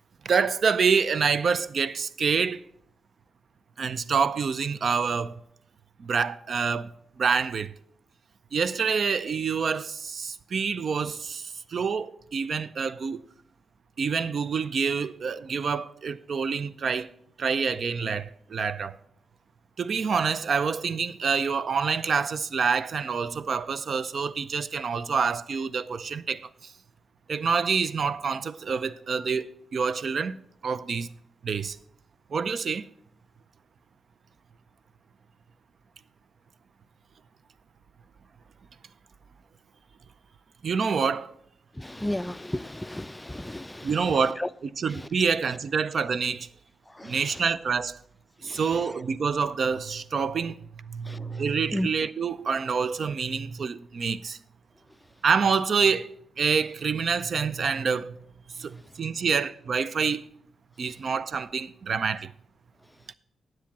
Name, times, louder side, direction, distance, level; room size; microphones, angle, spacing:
voice 1, 0.2-2.6 3.8-5.4 6.0-7.7 8.5-13.2 14.0-17.1 17.4-19.0 19.8-26.7 27.3-30.4 30.6-31.1 31.4-31.8 32.3-32.9 40.6-41.3 43.8-46.5 47.0-48.0 48.4-54.4 55.2-58.2 58.5-60.3 60.8-62.3, right 5 dB, 55° right, 0.5 m, -27 dB
voice 2, 41.8-43.9 44.4-44.5 47.0-47.1 48.5-48.6 51.1-51.3 51.7-51.9, left 1 dB, 10° left, 0.3 m, -32 dB
10.0 x 7.5 x 5.9 m
cardioid pair, 70°, 0 cm